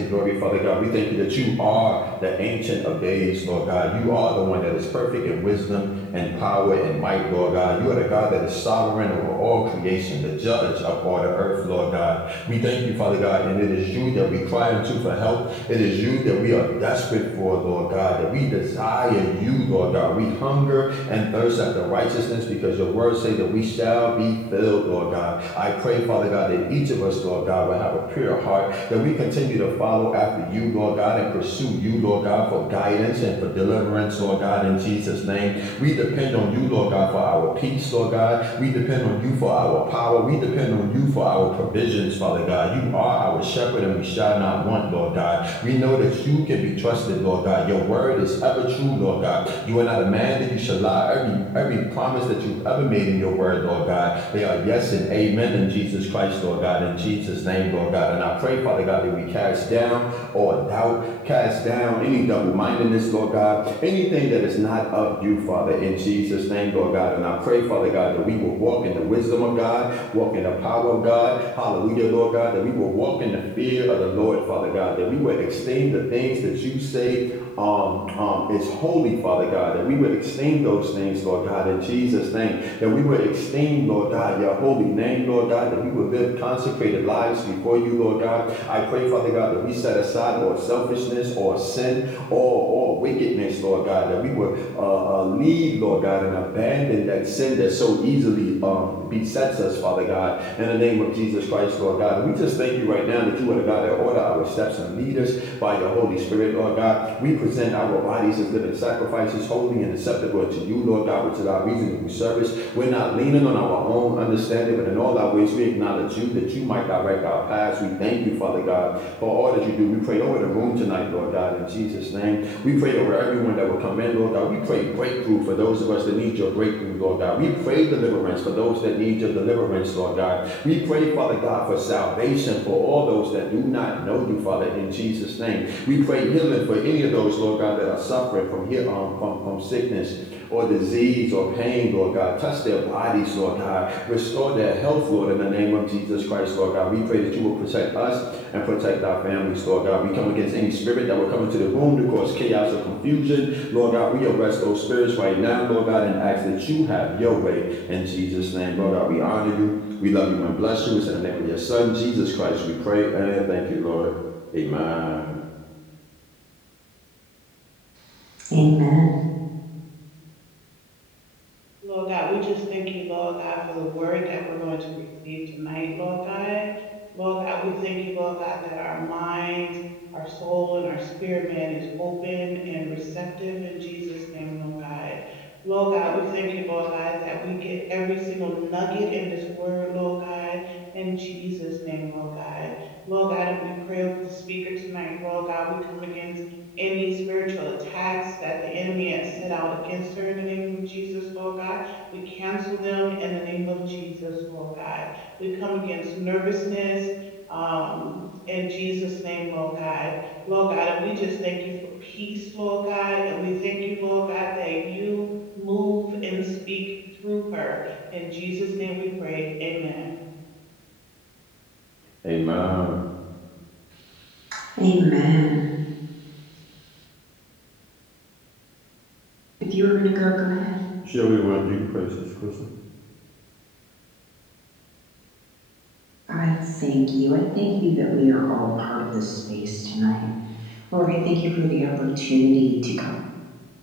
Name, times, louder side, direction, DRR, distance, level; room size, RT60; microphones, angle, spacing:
voice 1, 0.0-164.2 164.5-165.4 222.2-223.0 231.0-232.7, equal, 10° right, -5 dB, 0.6 m, -21 dB
voice 2, 168.4-169.2 224.5-225.7 229.6-230.8 236.3-243.1, equal, 45° right, -3 dB, 1.5 m, -20 dB
voice 3, 171.8-176.7 177.1-179.8 180.1-196.4 196.8-207.1 207.5-215.3 215.5-216.9 217.2-220.1, right 1 dB, 30° right, -3 dB, 1.1 m, -27 dB
6.5 x 5.5 x 3.5 m, 1.6 s
head